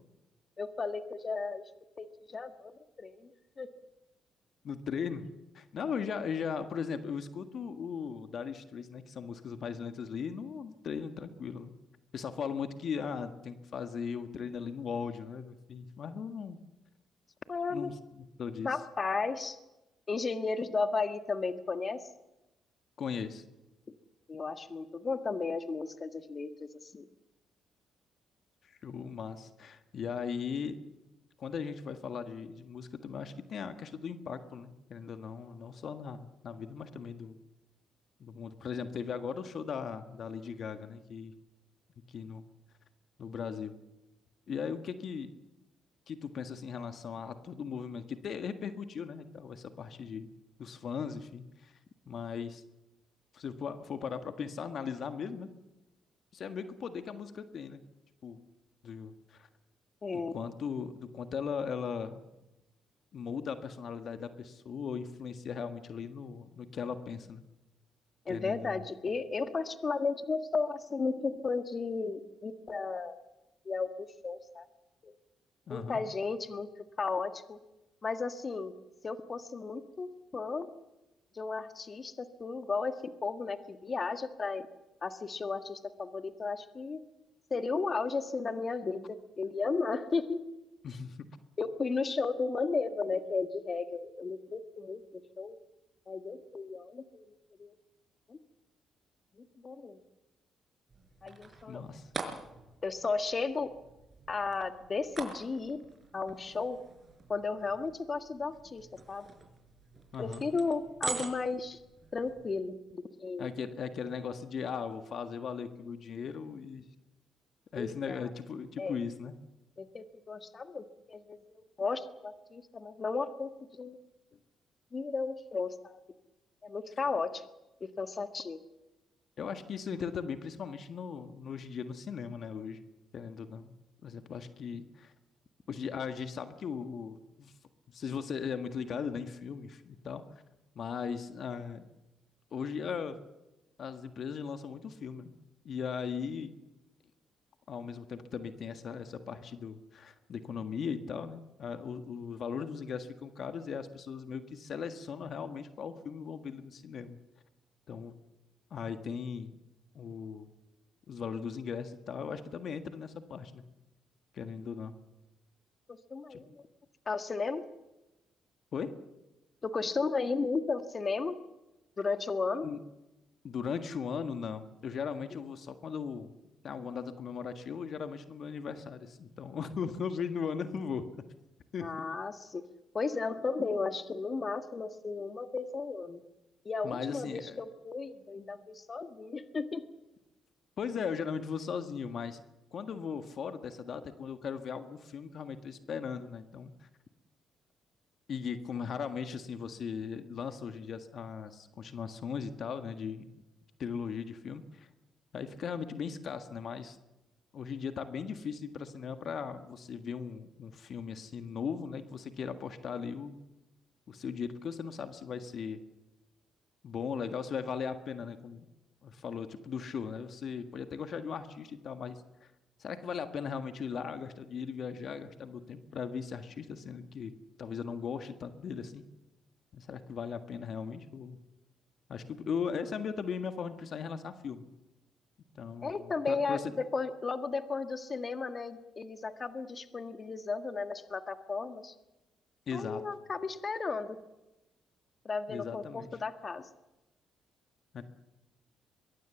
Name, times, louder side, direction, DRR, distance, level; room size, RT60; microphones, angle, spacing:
voice 1, 0.6-1.6 2.0-3.3 3.6-3.7 17.5-17.9 18.6-19.6 20.1-22.0 24.3-27.1 60.0-60.4 68.3-73.2 73.7-74.7 75.0-75.2 75.7-76.7 77.0-77.6 78.0-78.7 79.0-80.7 81.3-84.7 85.0-87.0 87.5-90.4 91.6-95.6 96.1-97.3 97.6-97.8 98.3-98.4 99.4-100.0 101.2-101.8 102.8-103.7 104.3-105.8 106.1-106.8 107.3-109.3 110.2-111.8 112.1-113.5 117.8-118.2 118.8-119.0 119.8-124.0 124.9-126.0 126.6-127.4 127.8-128.6 165.9-166.6 167.1-167.6 169.6-171.4 172.0-172.7 181.8-182.6 182.9-186.2 186.7-189.8 235.8-236.6 236.9-241.9 242.7-244.2 245.3-246.7, left 4 dB, 40° left, 9 dB, 1.6 m, -34 dB
voice 2, 4.6-5.3 5.5-11.7 12.1-16.6 17.7-18.8 23.0-23.4 28.6-30.8 31.4-37.4 38.2-41.3 42.1-42.5 43.2-43.7 44.5-45.3 46.1-50.3 50.6-51.7 52.1-52.6 53.3-55.5 56.3-57.8 58.2-58.4 58.8-59.5 60.1-62.2 63.1-67.4 68.3-68.7 75.7-76.0 90.8-91.4 101.7-102.1 110.1-110.4 113.4-116.9 117.7-119.3 129.4-132.8 133.1-133.7 134.0-135.1 135.7-137.5 137.9-140.2 140.8-141.8 142.5-143.2 143.8-145.3 145.7-146.5 147.7-157.2 157.9-158.1 158.7-159.6 160.0-160.5 161.1-163.6 164.3-164.9 166.3-166.4 168.7-169.0 172.6-172.8 173.4-176.3 176.6-181.2 181.7-181.9 186.8-187.6 190.8-192.4 192.7-196.9 198.3-203.3 203.8-204.9 205.3-207.0 207.5-213.4 214.1-215.8 216.8-218.7 219.0-222.5 222.8-227.3 227.6-229.0 229.7-231.4 232.1-234.7 235.6-236.7 242.7-243.0 245.5-246.1 247.9-248.0, left 6 dB, 60° left, 8 dB, 1.6 m, -38 dB
sound 1, 100.9-112.6, right 4 dB, 40° right, 5.3 m, -45 dB
23.5 x 22.5 x 7.2 m, 1.0 s
hypercardioid pair, 50°, 0 cm